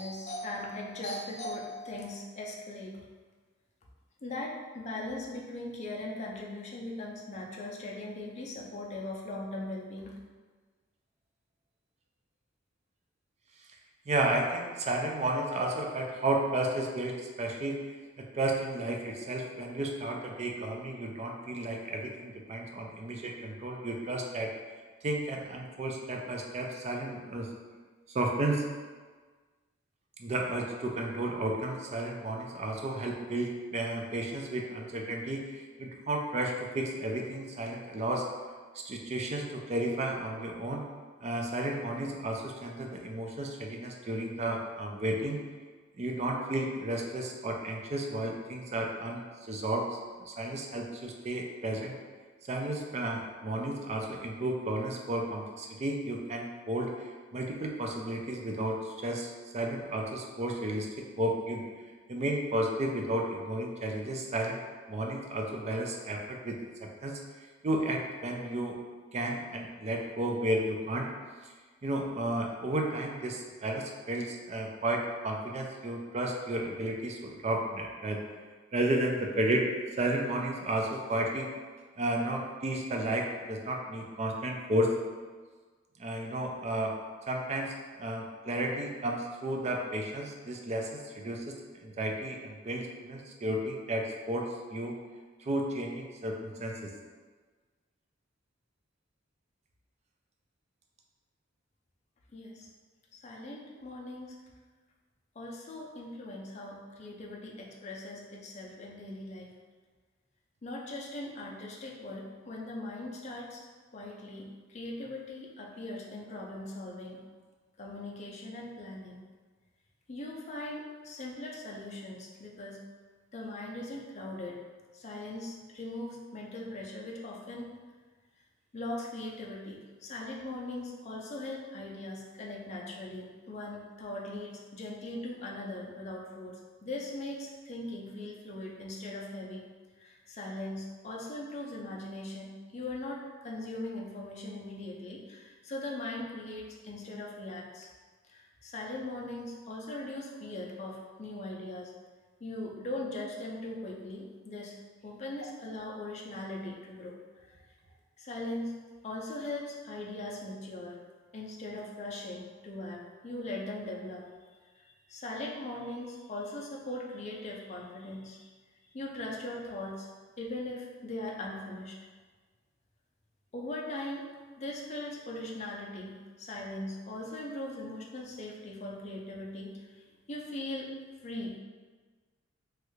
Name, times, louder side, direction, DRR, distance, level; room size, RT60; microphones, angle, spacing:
voice 1, 0.0-2.9 4.2-10.1 102.3-102.7 103.1-104.4 105.4-109.5 110.6-113.6 113.9-117.2 117.8-119.2 120.1-122.8 123.3-124.6 124.9-127.7 128.7-139.7 140.0-147.9 148.3-151.9 152.4-154.8 155.0-157.2 157.4-157.6 158.2-158.7 159.0-161.0 161.3-164.3 165.1-168.5 168.9-170.1 170.4-171.9 173.5-174.2 174.6-179.9 180.3-180.9 181.2-181.6, left 2 dB, 35° left, -2 dB, 0.5 m, -40 dB
voice 2, 14.1-24.5 25.0-27.5 28.1-28.6 30.2-38.3 38.9-40.9 41.2-45.4 46.0-52.0 52.5-60.9 61.2-61.6 62.1-64.6 64.9-67.2 67.6-68.8 69.1-71.1 71.4-71.5 71.8-78.2 78.7-79.6 80.0-81.5 82.0-84.9 86.0-86.9 87.3-91.5 91.8-95.0 95.4-96.9, right 1 dB, 35° right, 1 dB, 0.4 m, -33 dB
3.1 x 2.4 x 3.1 m, 1.4 s
head